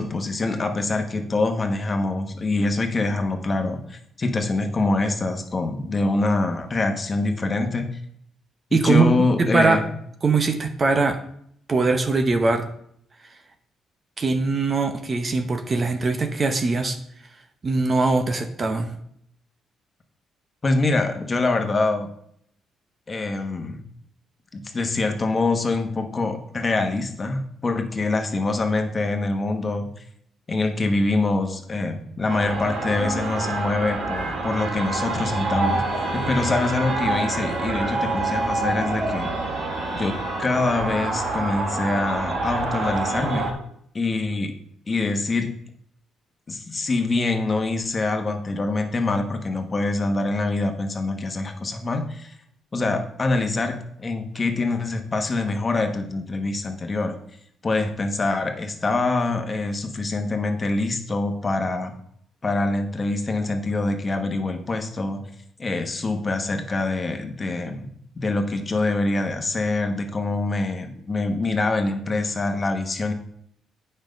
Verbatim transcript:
posición, a pesar que todos manejamos, y eso hay que dejarlo claro, situaciones como estas, con, de una reacción diferente. ¿Y cómo, Yo, eh, para, cómo hiciste para poder sobrellevar que no, que sí, porque las entrevistas que hacías no te aceptaban? pues mira, yo la verdad, em, de cierto modo soy un poco realista, porque lastimosamente en el mundo en el que vivimos, eh, la mayor parte de veces no se mueve por, por lo que nosotros sintamos. Pero sabes algo que yo hice, y de hecho te aconsejo hacer, es de que yo cada vez comencé a autoanalizarme y, y decir, si bien no hice algo anteriormente mal, porque no puedes andar en la vida pensando que haces las cosas mal, o sea, analizar en qué tienes espacio de mejora de tu, tu entrevista anterior. Puedes pensar, ¿estaba eh, suficientemente listo para, para la entrevista, en el sentido de que averigué el puesto, eh, supe acerca de, de, de lo que yo debería de hacer, de cómo me, me miraba en la empresa, la visión?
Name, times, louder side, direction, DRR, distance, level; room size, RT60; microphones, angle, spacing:
voice 1, 0.0-7.9 8.7-9.9 20.6-22.1 23.1-23.8 24.5-29.9 30.5-35.8 36.1-39.3 39.9-43.5 43.9-44.5 44.9-45.5 46.5-52.3 52.7-57.2 57.6-61.9 62.4-65.2 65.6-67.9 68.1-73.1, left 2 dB, 30° left, 5 dB, 1.4 m, -25 dB
voice 2, 8.7-9.1 9.4-9.9 10.2-11.2 11.7-12.7 13.2-13.3 14.2-17.0 17.6-19.0, right 3 dB, 35° right, 7 dB, 1.0 m, -21 dB
sound 1, 32.3-43.5, right 2 dB, 60° right, 1.8 m, -27 dB
8.8 x 5.6 x 5.3 m, 0.68 s
cardioid pair, 90°, 0 cm